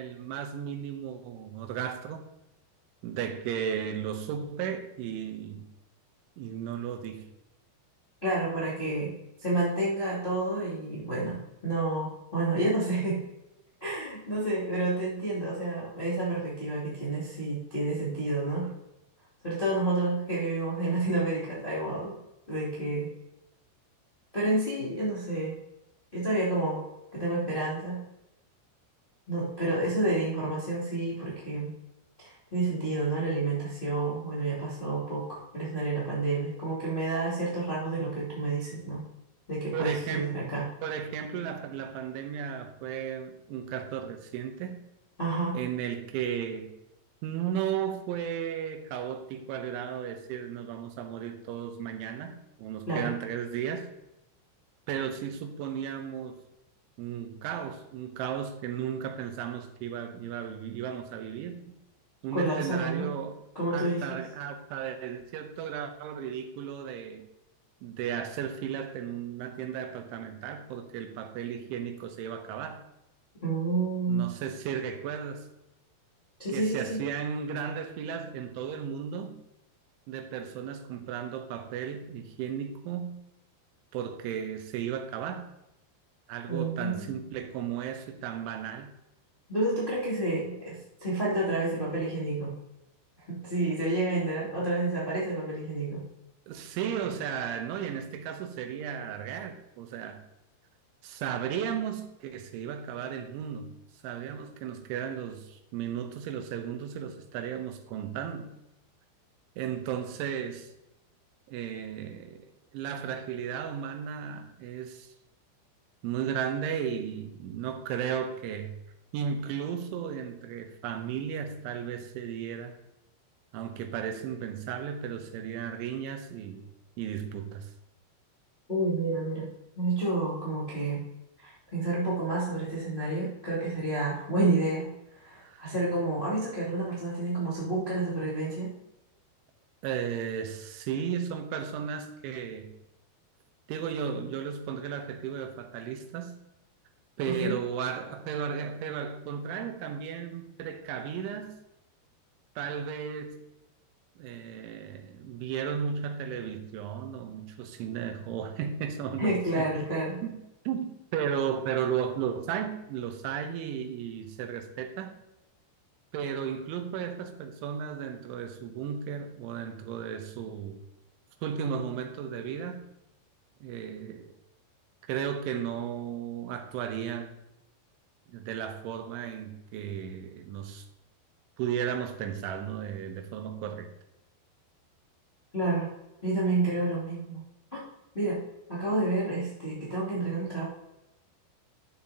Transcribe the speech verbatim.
el más mínimo rastro de que lo supe y, y no lo dije. Claro, para que se mantenga todo y bueno, no, bueno, ya no sé, no sé, pero te entiendo, o sea, esa perspectiva que tienes sí tiene sentido, ¿no? Sobre todo nosotros que vivimos en Latinoamérica, Taiwán, de que... Pero en sí, yo no sé, yo todavía como que tengo esperanza, no, pero eso de la información sí, porque tiene sentido, ¿no? La alimentación, bueno, ya pasó un poco, el escenario de la pandemia, como que me da ciertos rasgos de lo que tú me dices, ¿no? De que Por puedes vivir ejemplo, acá. por ejemplo, la, la pandemia fue un caso reciente Ajá, en el que no fue caótico al grado de decir nos vamos a morir todos mañana o nos quedan claro, tres días, pero sí suponíamos un caos, un caos que nunca pensamos que iba, iba a vivi- íbamos a vivir. Un colapsar, ¿no? escenario Como tú dices. hasta, hasta de cierto grado ridículo de, de hacer filas en una tienda departamental porque el papel higiénico se iba a acabar. No Mm, sé si recuerdas sí, que sí, se sí, sí. hacían grandes filas en todo el mundo de personas comprando papel higiénico porque se iba a acabar. Algo tan Mm. simple como eso y tan banal. Entonces, ¿tú crees que se, se falta otra vez el papel higiénico? Sí, se llega a entrar, otra vez desaparece el papel higiénico. Sí, o sea, no, y en este caso sería real. O sea, sabríamos que se iba a acabar el mundo, sabríamos que nos quedan los minutos y los segundos y los estaríamos contando. Entonces, eh, la fragilidad humana es muy grande y no creo que incluso entre familias tal vez se diera, aunque parece impensable, pero serían riñas y, y disputas. Uy, mira, mira. Me has hecho como que pensar un poco más sobre este escenario. Creo que sería buena idea hacer como... ¿Has visto que algunas personas tienen como su búnker de supervivencia? Eh, sí, son personas que, digo yo, yo les pondré el adjetivo de fatalistas, Ujú. pero, a- pero, al- pero al contrario, también precavidas, tal vez eh, vieron mucha televisión o mucho cine de jóvenes o no sé, Claro, claro. pero, pero lo- los hay, los hay y, y se respeta, pero incluso estas personas dentro de su búnker o dentro de su- sus últimos momentos de vida, eh, creo que no actuarían de la forma en que nos pudiéramos pensar, ¿no? De, de forma correcta. Claro, yo también creo lo mismo. Mira, acabo de ver este, que tengo que entregar un trabajo.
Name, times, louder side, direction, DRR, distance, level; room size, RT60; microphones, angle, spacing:
voice 1, 0.0-2.3 3.0-5.7 6.4-7.3 18.6-18.7 39.7-40.3 40.8-44.9 45.5-46.7 47.2-53.9 54.9-56.4 57.0-61.8 62.2-63.4 63.7-67.2 67.8-72.9 74.1-75.5 76.5-79.3 80.1-83.2 83.9-85.5 86.3-89.0 96.5-100.2 101.0-103.8 104.0-108.5 109.6-110.7 111.5-112.5 112.7-115.1 116.0-118.7 119.1-122.8 123.5-126.7 127.0-127.7 135.5-135.6 139.8-142.7 143.7-146.4 147.2-151.5 152.6-153.4 154.2-159.8 160.2-160.4 160.7-165.2 166.1-170.8 171.4-172.9 173.6-174.3 175.1-177.3 178.3-180.9 181.6-183.9, right 8 dB, 80° right, 7 dB, 3.2 m, -35 dB
voice 2, 8.2-9.1 9.4-13.2 13.8-18.7 19.4-22.2 22.5-23.1 24.3-25.6 26.1-26.8 27.1-28.0 29.3-31.7 32.2-39.0 39.5-40.7 45.2-45.6 52.9-53.1 62.3-63.1 63.5-64.2 73.4-74.3 76.4-77.0 86.5-87.2 89.5-92.5 93.3-96.0 128.7-129.5 129.7-131.0 131.4-134.9 135.2-138.7 147.2-147.6 159.2-160.2 185.5-185.9 186.2-187.4 187.7-187.8 188.1-188.4 188.7-190.6, right 2 dB, 20° left, -9 dB, 1.3 m, -29 dB
11.5 x 7.4 x 2.9 m, 0.90 s
omnidirectional pair, 5.6 m